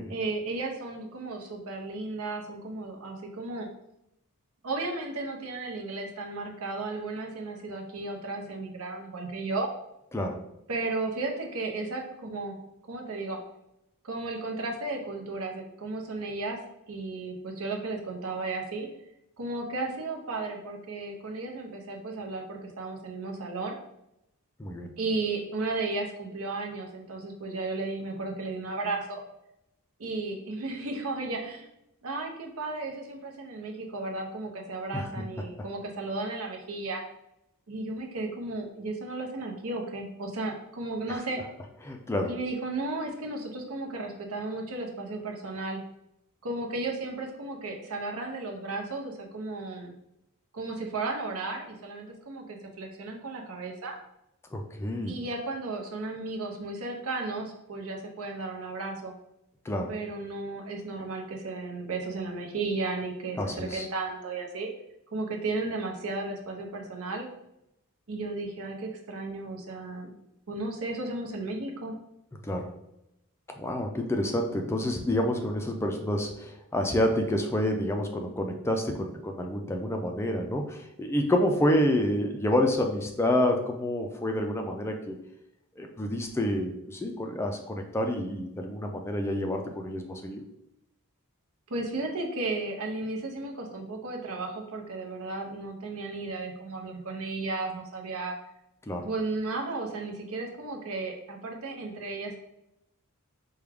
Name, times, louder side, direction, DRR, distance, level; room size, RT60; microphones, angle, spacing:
voice 1, 0.1-3.7 4.6-9.7 10.7-12.6 12.9-13.4 14.0-16.6 16.9-18.9 19.4-23.8 25.0-29.2 30.0-31.7 32.0-37.0 37.7-41.4 42.3-45.8 46.4-49.9 50.5-54.0 55.1-59.1 59.9-64.7 65.1-67.3 68.1-70.1 70.5-71.9 91.7-98.4 99.0-102.4, right 3 dB, 65° right, 1 dB, 0.8 m, -34 dB
voice 2, 24.6-24.9 34.9-35.1 41.1-41.2 41.8-42.3 54.5-55.2 59.7-59.9 63.4-63.9 72.4-72.7 73.6-85.2 85.8-90.4 98.9-99.1, left 1 dB, 10° left, 3 dB, 0.3 m, -28 dB
4.6 x 2.3 x 3.4 m, 0.84 s
head